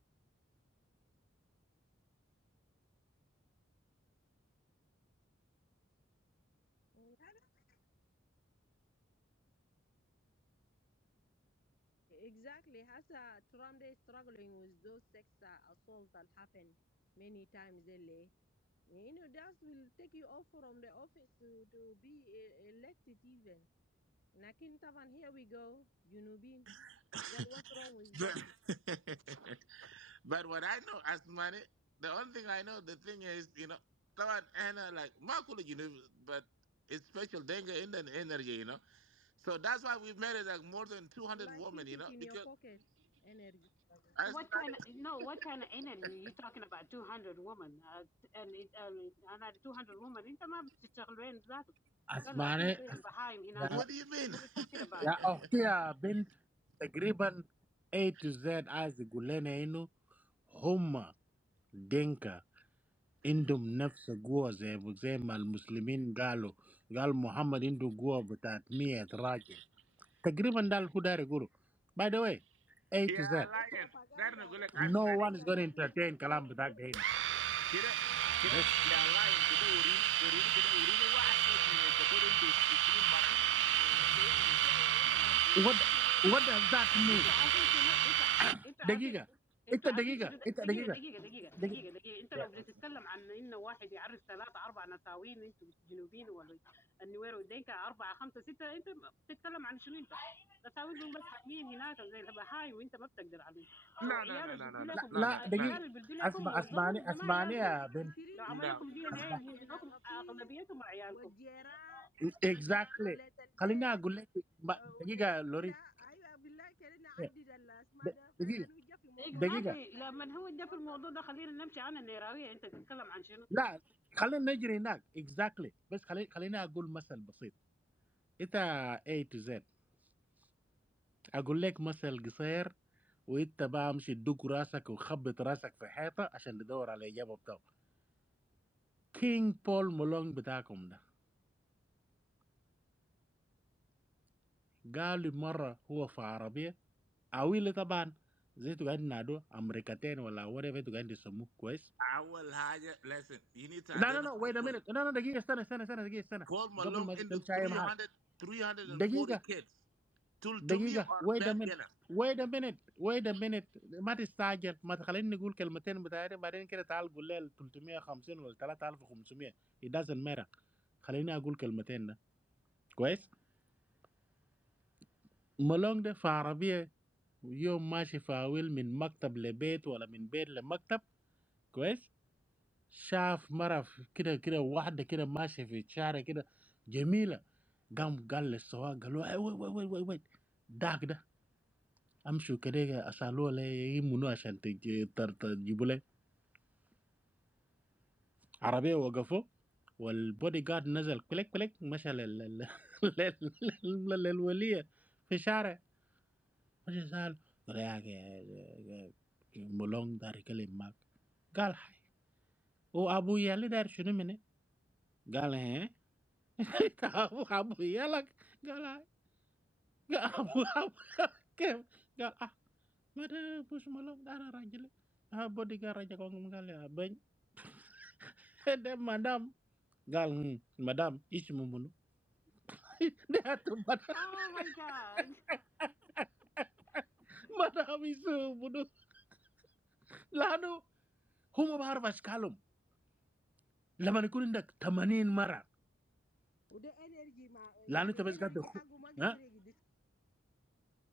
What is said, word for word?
Exactly. Hasa Trump is struggling with those sex uh, assault that happen many times daily. You know, that will take you off from the office to, to be e- elected even. Lakin taban, here we go, Junubin. What what's wrong with But, them? but what I know as money, the only thing I know, the thing is, you know, Tawan Anna like Makula, you know, but it's special danger in the energy, you know. So that's why we married like more than two hundred Like women, keep you it know, in your because pocket. Energy. I What kind of, no, what kind of energy you talking about? two hundred women. Uh, and it, uh, أنا two hundred women. أنت ما بتشتغلين ذاته. يلا أكون Asmani, زي behind هناك. ya, what do you mean? What are you talking about? ya أختي بنت تقريبا A to Z عايز يقول لنا إنه هم دينكا عندهم نفس قوة زي زي ما المسلمين قالوا قال محمد عنده قوة بتاعت مية راجل تقريبا ده اللي هو داير يقوله. By the way, A to Z, Yeah, The lion. That no propaganda. good like no Asmani. one is going to entertain كلام بتاعك ده هنا. Kira, kira, Yes. yeah, lion. Kita urin, urin, kita urin. Wah, kita put into sixteen months. What what does that mean? أنت عارفين شنو؟ أنت أنت عارفين دقيقة أنت انت عارفين دقيقة شنو؟ انت دقيقة دقيقة دقيقة دقيقة دقيقة دقيقة دقيقة. انت لو بدك تتكلم عن انه واحد يعرف ثلاثة أربع نساوين، انتوا جنوبيين ولا النوير والدينكا أربعة خمسة ستة، انت بتتكلم عن شنو؟ انت نساوين دول بس حاميين هناك زي البهاي وانت ما بتقدر عليه. No, no, no, no, no, no, لا no, لا no. دقيقة عيال البلدوا لكم اسمع اسمعني وظلموا كمان اسمعني يا عيالكم. بنت لو عمل No. لكم دي ان اسمع ايه يجيبوكم اغلبيتهم مع عيالكم. والجيران exactly وأهل خليني القبيلة اقول لك ما- دقيقة لوريد وبتاع. أيوة بالله كده نعدد الأسماء د- ده دقيقة عشان يجي في موضوع. دقيقة اكزاكتلي. لما هو ده في الموضوع ده خلينا نمشي عن النيراويه. انت تتكلم عن شنو؟ لا خلينا نجري هناك exactly بس خلي خليني اقول مثل بسيط. انت A to Z اقول لك مثل قصير وانت بقى امشي تدق راسك وخبط راسك في حيطة عشان تدور على الاجابة بتاعه. كينج بول مولونج بتاعكم ده قال لي مرة هو في عربية عويلة طبعا زي تو قاعدين نادو امريكتين ولا whatever تو قاعدين يسموه كويس. أول حاجة listen you need to لا لا لا identify wait a Paul. minute لا لا دقيقة استنى استنى استنى دقيقة استنى Paul قبل Malone ما into تمشي أي three محل hundred, three hundred forty دقيقة kids. To, to me دقيقة or wait a minute Bengala. wait a minute wait a minute ما تستعجل ما تخليني نقول كلمتين بتاعتي بعدين كده تعال قول لي ثلاثمية وخمسين ولا ثلاثة آلاف وخمسمية it doesn't matter. خليني أقول كلمتين ده كويس. مالونج ده في عربية يوم ماشي فاول من مكتب لبيت ولا من بيت لمكتب كويس. شاف مرة في- كده كده واحدة كده ماشية في الشارع كده جميلة. قام قال للسواق قال له وي وي وي وي وي داك ده امشوا كده اسالوه ليه منو عشان تجي- تر- تجيبوا لي عربية. وقفوا والبودي جارد نزل كليك كليك مشى لل- لل- لل- لل- للولية في الشارع. مشى سأل قال يا أخي مولونج دار يكلم معك. قال حي وأبويا اللي دار شنو مني؟ قال ها أبو أبويا لك. قال هاي قال أبو أبو كيف؟ قال آه ما ده بوش مولونج دار راجل آه بودي جارد راجل كون. قال يا بن ده مدام. قال هم مدام اسمه منو؟ ده tu madam Oh my God. madam isu منو. لأنه هو ما بعرف أشكالهم. لما يكون عندك ثمانين مرة وده انرجي مع لأنه أنت بس قاعد energy تخ- حقه ما ها قادر يقدر.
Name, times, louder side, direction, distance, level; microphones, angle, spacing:
voice 1, 6.9-7.4 12.1-16.8 17.2-18.3 18.9-23.7 24.3-26.7 27.2-28.4 41.3-42.8 43.2-44.2 73.5-75.9 76.4-77.0 84.0-86.6 86.9-88.3 108.0-110.5 111.1-112.1 113.0-114.0 114.6-120.4 120.7-121.0 246.7-249.8, left 2 dB, 50° left, 4.9 m, -55 dB
voice 2, 26.7-27.9 28.1-31.7 32.0-33.8 34.2-36.4 36.9-38.8 39.4-42.5 44.2-44.6 46.0-46.1 53.7-55.3 65.3-65.4 68.7-68.9 69.1-69.6 73.1-73.9 74.2-75.3 77.7-78.0 78.4-83.3 92.3-92.4 100.9-101.0 104.0-105.7 108.5-108.8 152.0-154.3 154.6-154.7 156.5-158.1 158.4-159.6 160.4-161.9, right 5 dB, 85° right, 1.3 m, -41 dB
voice 3, 44.3-48.1 48.3-51.6 52.2-53.7 54.3-55.1 87.1-88.3 88.6-89.1 89.7-107.8 108.3-111.2 111.9-112.1 119.2-123.5 234.1-235.4 237.4-237.6, left 1 dB, 10° left, 2.3 m, -48 dB
voice 4, 52.1-53.0 53.6-53.8 55.0-56.3 56.8-57.4 57.9-59.9 60.5-61.1 61.7-62.4 63.2-69.6 70.2-71.5 72.0-72.4 72.9-73.5 74.8-77.0 78.5-78.6 85.6-85.8 86.2-87.3 88.4-88.6 88.8-89.2 89.7-91.0 91.6-91.8 92.4-92.5 104.9-105.8 106.2-108.1 109.3-109.4 112.2-113.2 113.6-114.2 114.6-115.7 117.2-117.3 118.0-118.1 118.4-118.7 119.3-119.7 123.5-123.8 124.1-127.5 128.4-129.6 131.3-132.7 133.3-137.6 139.1-141.0 144.8-146.7 147.3-148.1 148.6-151.8 153.9-156.5 156.8-157.9 158.9-159.4 160.6-161.7 162.1-169.5 169.8-170.5 171.0-172.2 173.0-173.3 175.6-176.9 177.4-181.0 181.7-182.1 182.9-186.4 186.9-187.4 187.9-190.2 190.7-191.2 192.2-196.0 198.6-199.5 200.0-204.9 205.3-205.8 206.9-207.4 207.7-209.1 209.5-210.9 211.5-211.9 212.9-214.4 215.3-215.9 216.6-218.3 218.6-219.0 220.1-221.8 222.2-222.5 223.2-224.9 225.3-227.2 227.6-229.5 230.1-231.9 232.7-234.7 235.2-235.9 236.2-236.3 236.9-237.0 237.3-238.9 240.1-240.8 241.5-242.6 244.0-245.6 247.9-248.7 249.2-249.4, right 1 dB, 10° right, 0.5 m, -36 dB
sound 1, 76.9-88.5, right 13 dB, 65° right, 0.4 m, -30 dB
head